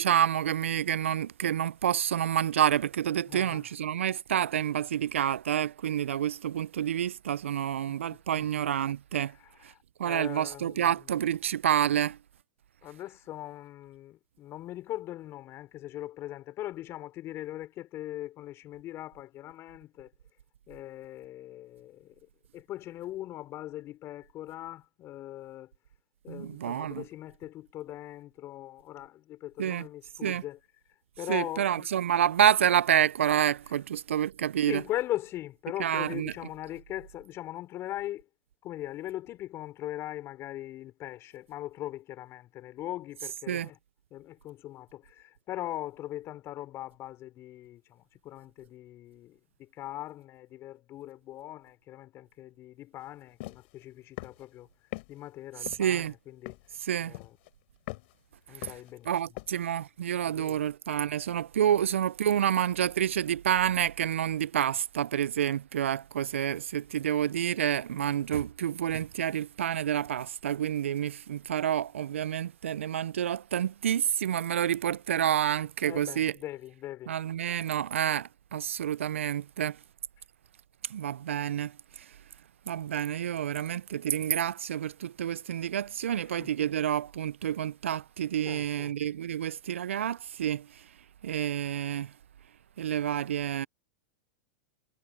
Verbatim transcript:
diciamo che, mi- che non, che non possono mangiare, perché ti ho detto io non ci sono mai stata in Basilicata, eh, quindi da questo punto di vista sono un bel po' ignorante. Qual è il vostro Eh, piatto principale? Adesso non, non mi ricordo il nome, anche se ce l'ho presente, però diciamo ti direi le orecchiette con le cime di rapa, chiaramente, eh, e poi ce n'è uno a base di pecora, eh, eh, insomma, dove Buono. si mette tutto dentro. Ora, ripeto, il nome Sì, mi sì, sfugge, sì, però però insomma la base è la pecora, ecco, giusto per sì, capire. quello sì, Di però trovi, carne. diciamo, una ricchezza, diciamo, non troverai, come dire, a livello tipico non troverai magari il pesce, ma lo trovi chiaramente nei luoghi Sì, perché è, è consumato, però trovi tanta roba a base di, diciamo, sicuramente di, di carne, di verdure buone, chiaramente anche di, di pane, che è una specificità proprio di Matera, il sì, pane, quindi sì. eh, andrai benissimo. Ottimo, io lo adoro il pane. Sono più, sono più una mangiatrice di pane che non di pasta, per esempio. Ecco, se, se ti devo dire, mangio più volentieri il pane della pasta, quindi mi f- farò, ovviamente, ne mangerò tantissimo e me lo riporterò anche Eh beh, così, devi, devi. almeno, eh, assolutamente. Va bene. Va bene, io veramente ti ringrazio per tutte queste indicazioni, poi ti chiederò appunto i contatti di, Certo. di- di questi ragazzi e, e le varie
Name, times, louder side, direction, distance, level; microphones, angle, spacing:
voice 1, 0.0-9.3 10.0-12.2 26.3-27.0 29.6-29.9 30.2-30.4 31.3-34.8 35.8-36.3 43.5-43.7 55.8-56.1 56.8-57.1 58.6-58.7 59.1-76.3 77.1-79.8 80.9-81.7 82.7-90.7 91.2-92.1 92.8-93.7, right 10 dB, 85° right, 0.3 m, -28 dB
voice 2, 3.3-3.7 7.9-8.5 9.2-11.4 12.8-20.1 20.7-25.7 26.2-30.6 31.2-31.9 33.6-33.8 34.6-38.3 38.6-43.8 44.1-54.7 55.1-56.6 57.0-57.4 58.5-59.4 60.3-60.6 75.8-77.1 86.2-86.7 88.4-88.9, left 14 dB, 40° left, 4.6 m, -40 dB
sound 1, 53.4-53.6 54.2-54.4 54.9-55.1 55.7-55.9 56.5-56.8 57.1-57.5 57.9-58.1 58.6-59.0 59.4-59.5, left 23 dB, 60° left, 5.6 m, -40 dB
hypercardioid pair, 105°, 7 cm